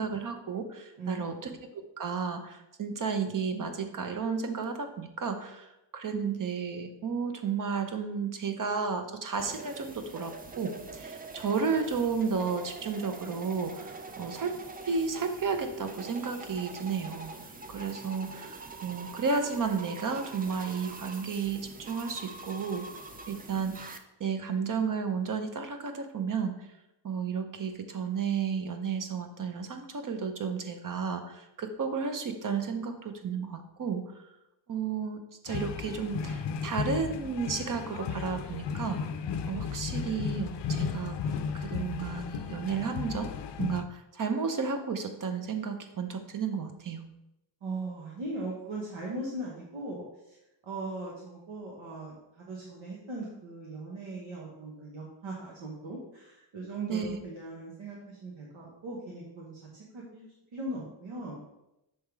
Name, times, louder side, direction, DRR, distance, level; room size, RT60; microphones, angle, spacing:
voice 1, 0.0-14.5 14.8-22.9 23.3-26.6 27.0-34.2 34.7-39.0 39.5-41.2 41.5-43.3 43.6-47.1 56.9-57.2, right 5 dB, 45° right, 7 dB, 0.8 m, -33 dB
voice 2, 1.0-1.5 47.6-50.4 50.6-59.6 59.9-61.4, right 2 dB, 80° right, -4 dB, 1.3 m, -39 dB
sound 1, 9.4-24.0, right 3 dB, 20° right, 0.4 m, -44 dB
sound 2, 35.5-43.8, left 6 dB, 60° left, 0.5 m, -34 dB
6.6 x 3.6 x 4.6 m, 0.90 s
wide cardioid pair, 140°, 47 cm